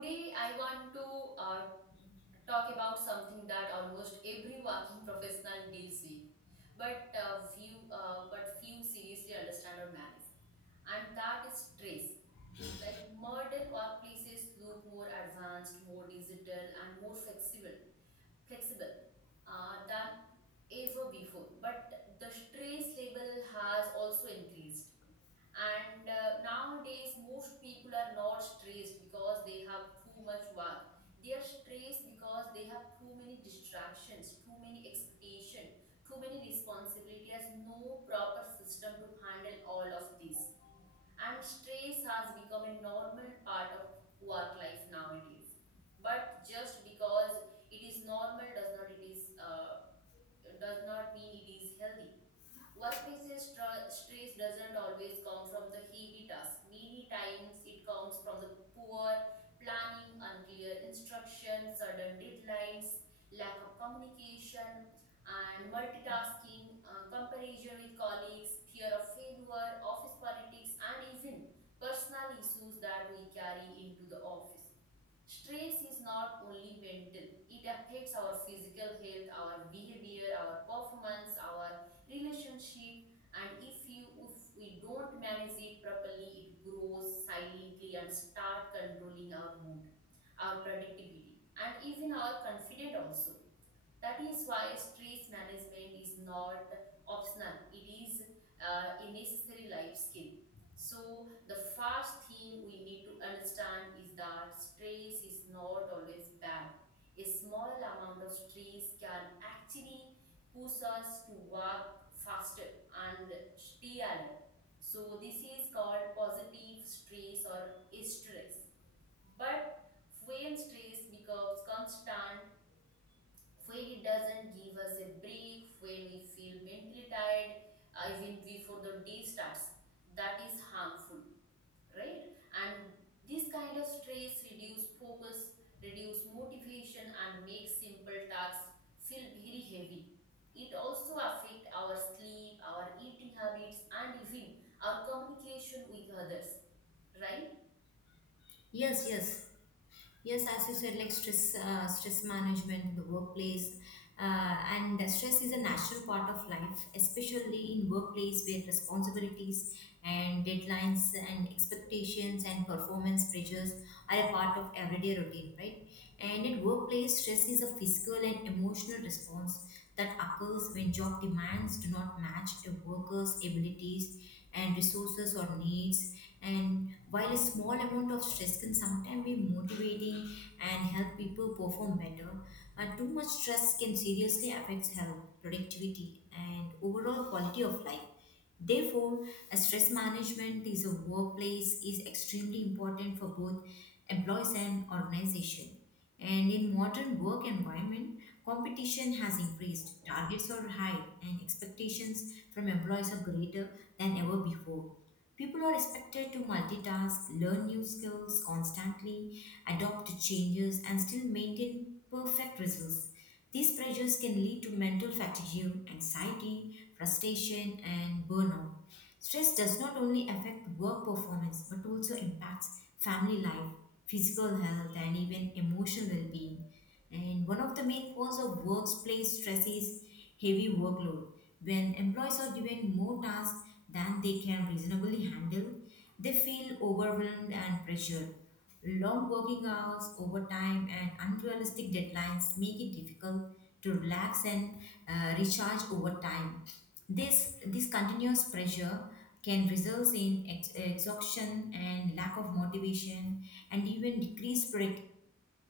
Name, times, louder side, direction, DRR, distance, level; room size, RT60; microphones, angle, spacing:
voice 1, 0.0-1.7 2.5-6.3 6.6-10.2 10.8-12.1 12.8-17.8 18.5-18.9 19.4-20.2 20.7-24.8 25.5-30.8 31.2-35.7 36.0-40.4 41.2-43.9 44.2-45.4 46.0-49.8 50.4-52.1 52.7-62.9 63.3-64.8 65.2-71.4 71.8-74.4 75.3-83.0 83.3-89.9 90.2-93.4 94.0-98.3 98.6-100.3 100.8-106.8 107.1-110.1 110.5-111.9 112.2-114.4 114.8-118.5 119.2-119.7 120.2-122.4 123.6-129.7 130.1-131.2 131.9-132.9 133.2-135.5 135.8-138.6 139.0-140.1 140.5-146.5 147.1-147.5 199.8-200.2, right 2 dB, 40° right, -5 dB, 1.2 m, -43 dB
voice 2, 12.4-12.9 40.6-40.7 52.5-52.7 148.7-149.4 149.9-188.0 188.6-195.7 196.2-203.7 204.0-204.9 205.4-222.7 223.0-223.7 224.1-226.7 227.1-231.3 231.6-233.5 233.9-238.3 238.8-243.4 243.8-246.8 247.1-255.0, left 3 dB, 50° left, 5 dB, 0.3 m, -36 dB
4.1 x 2.1 x 2.9 m, 0.73 s
head